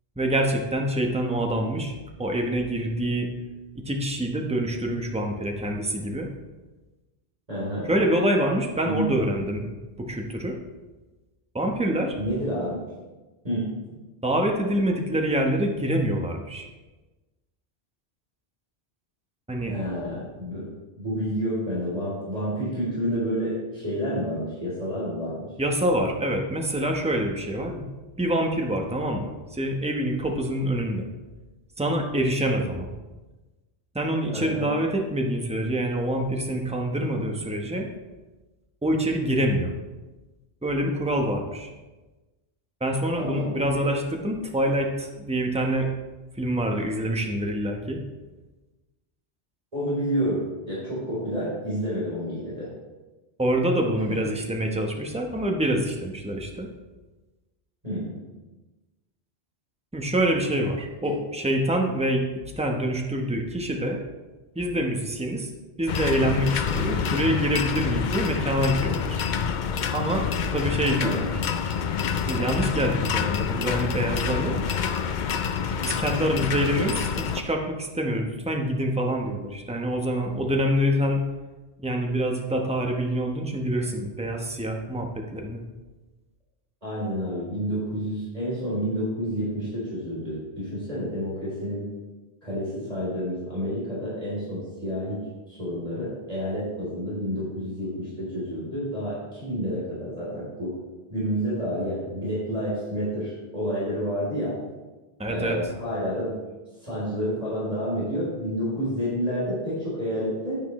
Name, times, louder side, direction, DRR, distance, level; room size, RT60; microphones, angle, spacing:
voice 1, 0.2-3.3 3.7-6.3 7.8-9.7 10.0-10.6 11.5-12.2 14.2-16.7 19.5-19.7 25.6-27.8 28.2-31.1 31.8-32.9 33.9-37.9 38.8-39.7 40.6-41.7 42.8-45.9 46.4-48.0 53.4-56.7 59.9-62.3 62.6-64.0 64.5-65.5 65.8-69.2 69.9-70.3 70.5-71.4 72.3-74.5 75.8-81.2 81.8-85.6 105.2-105.6, right 1 dB, 5° right, 2 dB, 1.0 m, -26 dB
voice 2, 7.5-7.9 8.8-9.1 12.2-12.8 13.4-13.7 19.7-20.6 21.0-25.5 34.3-34.7 43.2-43.6 49.7-52.7 54.1-54.2 57.8-58.2 61.0-61.2 71.0-71.3 86.8-91.8 92.4-95.2 95.5-100.7 101.1-104.5 105.3-106.3 106.8-110.6, equal, 35° right, -8 dB, 3.7 m, -29 dB
sound 1, 65.9-77.4, left 7 dB, 55° left, 0.6 m, -27 dB
10.0 x 10.0 x 3.2 m, 1.2 s
omnidirectional pair, 1.1 m